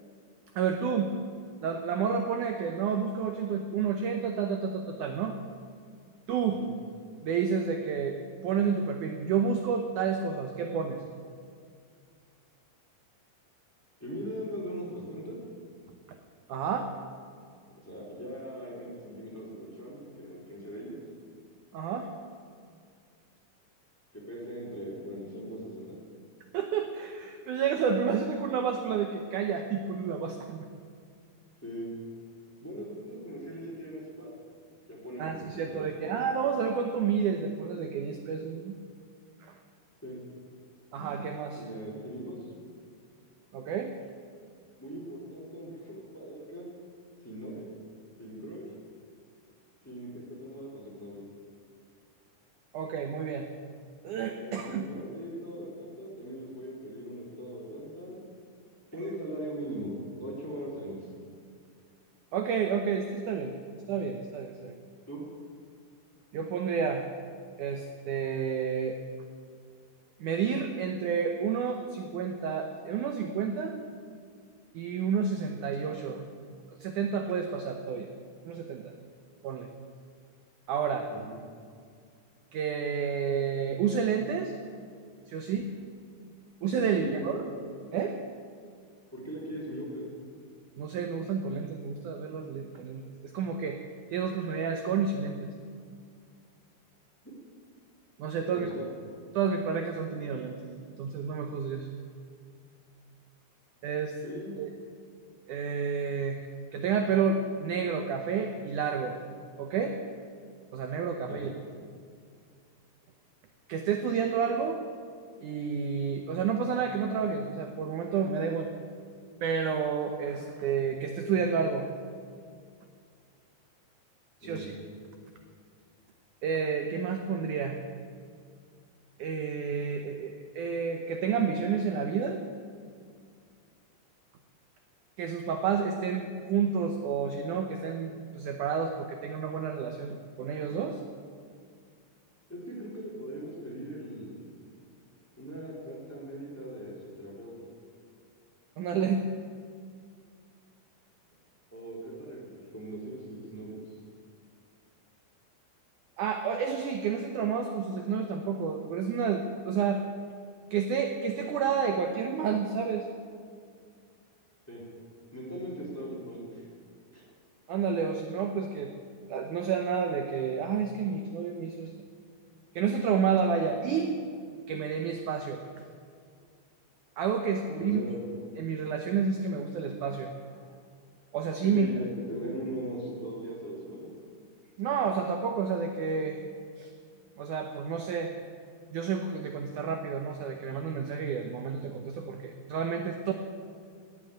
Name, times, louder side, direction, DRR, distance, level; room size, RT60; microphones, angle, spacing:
voice 1, 0.6-1.1 1.6-5.4 6.3-6.6 7.2-8.2 8.4-11.0 16.5-16.9 21.7-22.1 26.5-30.7 35.2-38.8 39.4-39.6 40.9-41.6 43.5-43.9 52.7-53.5 54.0-54.9 62.3-63.6 63.9-64.8 66.3-67.0 67.6-69.0 70.2-73.8 74.7-76.3 76.8-78.1 78.4-78.9 79.4-79.7 80.7-81.1 82.5-84.5 85.3-85.7 86.6-87.4 87.9-88.2 90.8-93.8 94.1-95.5 98.2-98.7 99.3-100.6 101.0-101.9 103.8-104.2 104.6-104.7 105.5-106.4 106.7-109.2 109.6-110.0 110.7-111.5 113.7-114.8 115.4-118.7 119.4-121.9 124.4-124.7 126.4-127.8 129.2-132.4 135.2-141.0 148.8-149.3 156.2-160.0 160.7-163.1 167.7-168.9 169.3-171.9 172.8-174.1 174.7-175.6 177.2-178.0 178.6-180.3 181.3-181.9 184.8-186.4 186.8-186.9 187.4-188.3 188.9-193.3, right 6 dB, 75° right, 5 dB, 1.9 m, -30 dB
voice 2, 14.0-15.4 17.7-21.0 24.1-26.0 31.6-31.9 32.6-34.3 34.9-36.1 40.0-40.2 41.5-42.5 44.8-46.7 47.2-47.7 48.2-48.7 49.8-51.2 54.4-58.2 58.9-61.1 65.1-65.2 81.1-81.3 86.9-87.5 89.1-90.1 98.4-98.9 104.2-104.6 111.2-111.5 124.4-124.8 142.5-144.5 145.4-147.7 151.7-154.0 164.7-164.8 165.3-166.7 167.1-167.2 177.8-178.2 181.6-184.1, right 1 dB, 5° left, -5 dB, 3.8 m, -40 dB
18.5 x 8.7 x 8.7 m, 2.2 s
omnidirectional pair, 4.6 m